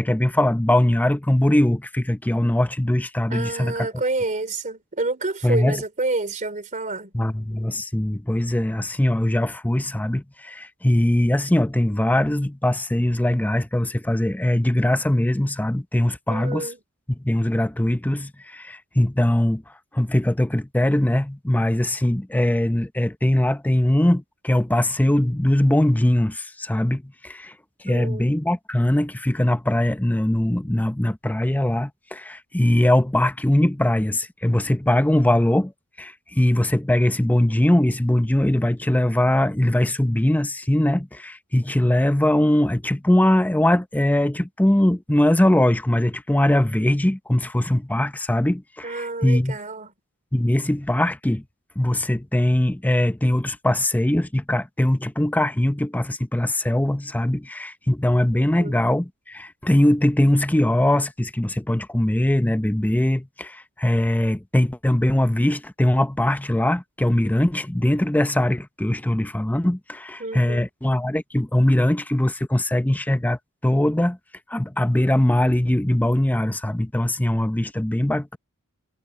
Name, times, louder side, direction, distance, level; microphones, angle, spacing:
voice 1, 0.0-3.9 5.4-5.8 7.1-16.7 17.1-19.6 19.9-27.5 27.8-35.7 36.0-49.6 50.3-51.4 51.8-74.2 74.5-78.4, left 1 dB, 5° left, 0.6 m, -21 dB
voice 2, 3.3-7.1 16.3-16.8 27.8-28.3 48.8-49.9 58.3-58.8 70.2-70.6, right 2 dB, 35° right, 3.4 m, -28 dB
head